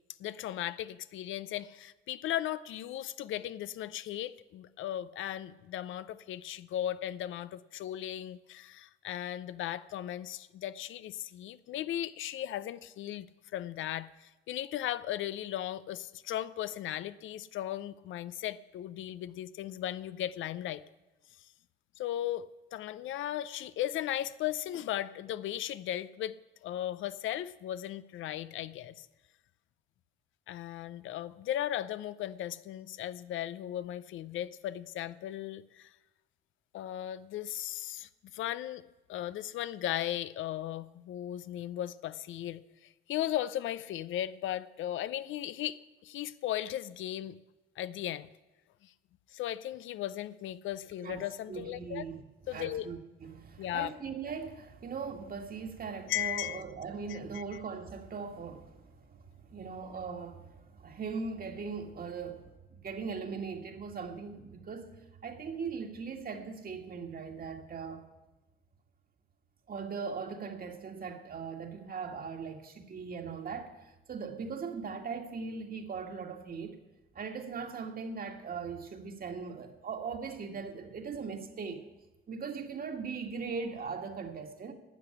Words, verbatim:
the traumatic experience, and people are not used to getting this much hate, uh, and the amount of hate she got and the amount of trolling and the bad comments that she received, maybe she hasn't healed from that. You need to have a really long a s- strong personality, strong mindset to deal with these things when you get limelight. So Tanya, she is a nice person, but the way she dealt with uh, herself wasn't right, I guess. And uh, there are other more contestants as well who were my favorites. For example, uh, this one, uh, this one guy uh, whose name was Basir. He was also my favorite, but uh, I mean, he he he spoiled his game at the end. So I think he wasn't Maker's favorite or something like that. Absolutely, So they, absolutely. yeah, I feel like, you know, Basir's character, uh, I mean, the whole concept of, uh, you know, uh, him getting uh, getting eliminated was something, because I think he literally said the statement, right, that uh, all the all the contestants that uh, that you have are like shitty and all that. So the, because of that, I feel he got a lot of hate, and it is not something that uh, it should be sent. o- Obviously, that it is a mistake, because you cannot degrade other contestant.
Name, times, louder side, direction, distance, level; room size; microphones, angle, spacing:
voice 1, 0.2-13.3 13.5-20.8 22.0-29.1 30.5-35.9 36.7-38.8 39.1-47.4 47.8-48.3 48.8-48.9 49.3-52.1 52.5-52.9 53.6-53.9 56.1-56.6 57.1-57.6, left 12 dB, 80° left, 0.6 m, -37 dB
voice 2, 51.0-52.2 52.5-65.0 65.2-68.1 69.7-76.8 77.2-81.9 82.3-84.7, right 5 dB, 45° right, 1.9 m, -40 dB
12.5 x 8.1 x 9.8 m
cardioid pair, 90°, 20 cm